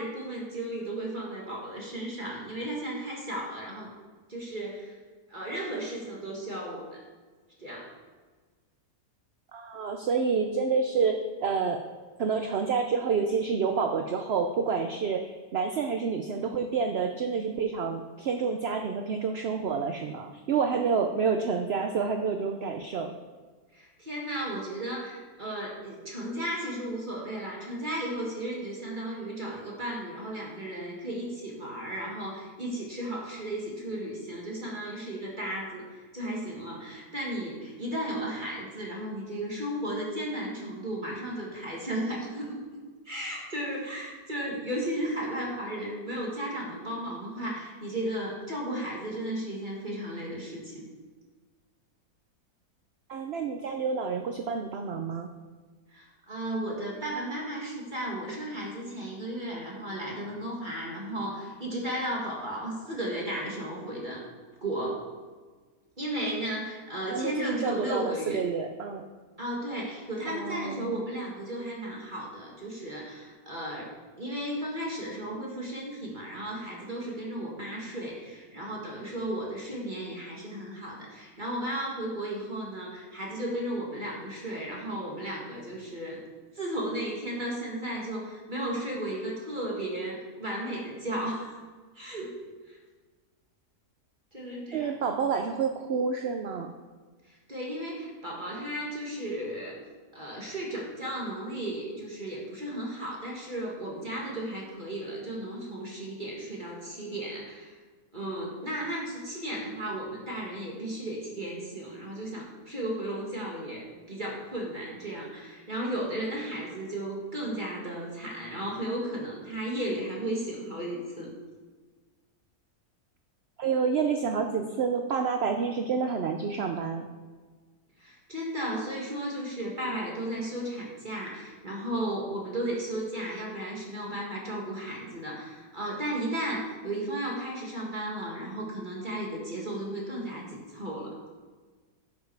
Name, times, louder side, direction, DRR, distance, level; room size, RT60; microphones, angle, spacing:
voice 1, 0.0-3.9 4.3-5.0 5.3-7.0 7.6-7.9 23.7-42.6 43.1-50.9 55.9-64.2 64.6-65.0 66.0-68.4 69.4-73.9 74.2-86.2 86.5-91.6 92.0-92.4 92.7-92.8 94.3-94.9 97.3-99.8 100.1-107.8 108.1-121.3 128.0-141.2, right 1 dB, 30° right, -3 dB, 2.0 m, -34 dB
voice 2, 9.5-11.8 12.2-23.2 53.1-55.3 67.0-69.1 70.3-71.0 94.7-96.7 123.6-127.1, right 5 dB, 55° right, 5 dB, 0.7 m, -29 dB
11.5 x 7.0 x 4.7 m, 1.4 s
omnidirectional pair, 1.6 m